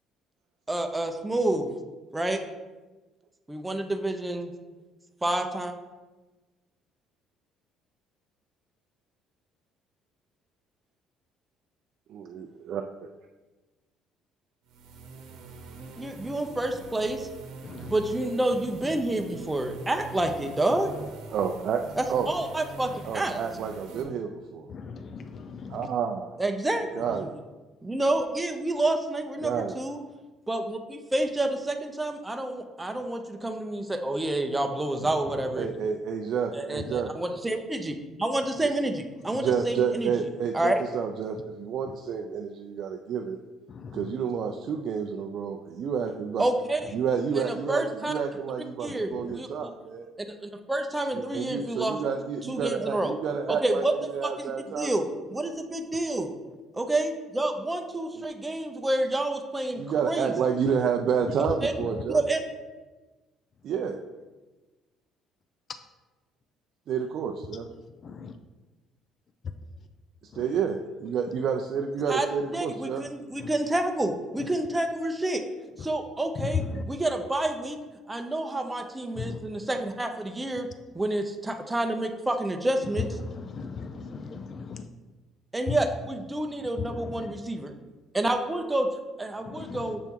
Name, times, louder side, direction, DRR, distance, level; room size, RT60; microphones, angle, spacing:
voice 1, 0.7-1.7 2.1-2.4 3.5-4.5 5.2-5.7 16.0-17.3 17.9-20.9 22.0-23.4 26.4-27.3 27.8-30.0 30.5-35.7 36.5-40.1 40.5-40.8 46.4-46.9 47.4-48.1 48.8-49.7 50.2-52.0 52.5-53.1 53.5-53.9 54.2-54.5 54.8-56.3 56.7-60.3 61.6-61.7 62.1-62.4 72.1-72.3 72.5-75.4 75.8-77.8 78.1-80.7 80.9-83.0 85.5-87.7 88.1-88.9 89.2-90.0, right 1 dB, 15° right, 5 dB, 0.6 m, -29 dB
voice 2, 12.1-12.8 21.3-21.8 22.1-22.3 23.1-24.7 25.7-26.3 27.0-27.3 29.4-29.7 35.6-37.1 38.6-38.7 39.3-43.4 43.9-46.5 46.9-50.1 51.1-53.8 54.1-54.9 59.8-62.2 63.6-64.0 66.9-67.7 70.3-73.0, right 6 dB, 60° right, 3 dB, 0.4 m, -29 dB
sound 1, 14.7-24.0, right 3 dB, 80° right, 0.9 m, -44 dB
voice 3, 17.6-17.9 24.7-25.9 35.6-35.7 36.8-36.9 43.7-44.1 49.2-49.3 68.0-68.3 70.3-70.4 73.4-73.5 76.4-76.8 79.2-79.3 83.3-84.8 85.7-85.8 86.8-87.3 89.4-89.9, left 5 dB, 45° left, 9 dB, 0.4 m, -36 dB
7.1 x 3.4 x 4.5 m, 1.2 s
cardioid pair, 90°, 0 cm